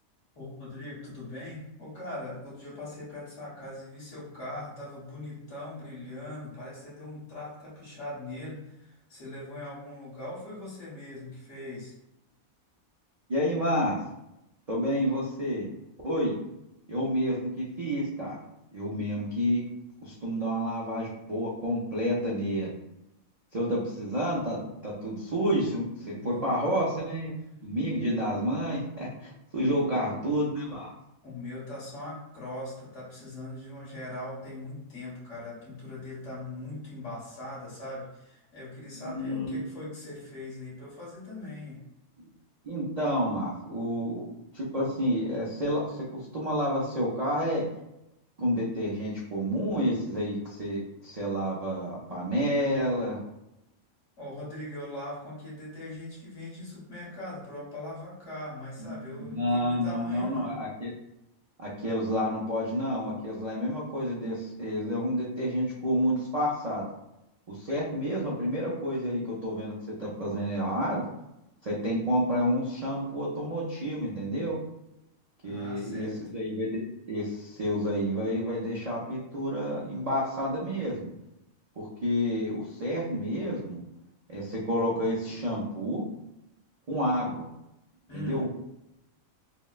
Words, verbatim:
Ô, Rodrigo, tudo bem? Ô, cara, outro dia eu passei perto da sua casa e vi seu carro, tava bonitão, brilhando, parece até ter um trato caprichado nele. Você levou em algum lugar ou foi você mesmo que fez? E aí, Márcio? Tô bem, e você? Oi, eu mesmo que fiz, cara. Eu mesmo que costumo dar uma lavagem boa, completa nele. Se eu tô precisando, tá, tá tudo sujo. Você foi pra roça, né? Domingo, dia das mães. Sujou o carro todo, né, Márcio? O meu tá só uma crosta, tá precisando de uma geral tem muito tempo, cara. A pintura dele tá muito embaçada, sabe? É, Eu queria saber o que que Hum, foi que você fez aí pra eu fazer também. Então, Márcio, o, tipo assim, é, você, você costuma lavar seu carro é, com detergente comum, esses aí que você, que você lava a panela. Ô, Rodrigo, eu lavo com aquele detergente que vende em supermercado, próprio para lavar carro, mas sabe, eu não tenho Não, muita não, manha não, não. não. Aque- Aqueles lá não pode, não. Aqueles lá é a mesma coisa desse. Eles é um detergente comum disfarçado. O certo mesmo, a primeira coisa aí que eu tô vendo que você tá fazendo errado, você tem que comprar um shampoo automotivo, entendeu? Ah, Que certo. esses aí, vai de- esses seus aí vai, vai deixar a pintura embaçada mesmo. Porque o certo mesmo é você colocar esse shampoo com água, entendeu? Hum.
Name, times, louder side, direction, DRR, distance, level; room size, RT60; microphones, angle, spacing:
voice 1, 0.4-12.0 25.9-26.4 29.7-29.9 31.2-41.9 54.2-60.7 75.4-76.2 88.1-88.5, left 1 dB, 55° left, -7 dB, 1.8 m, -41 dB
voice 2, 13.3-13.9 14.7-15.7 16.0-16.4 16.9-18.4 18.7-19.6 20.0-22.7 23.5-30.9 39.1-39.6 42.2-42.3 42.6-44.3 44.5-47.6 48.4-53.2 58.8-58.9 59.2-60.9 61.6-66.8 67.5-71.0 71.6-74.6 75.4-76.8 77.1-81.1 81.8-83.8 84.3-86.0 86.9-87.5 88.1-88.5, equal, 45° right, -5 dB, 0.5 m, -29 dB
5.8 x 2.2 x 2.4 m, 0.88 s
omnidirectional pair, 1.5 m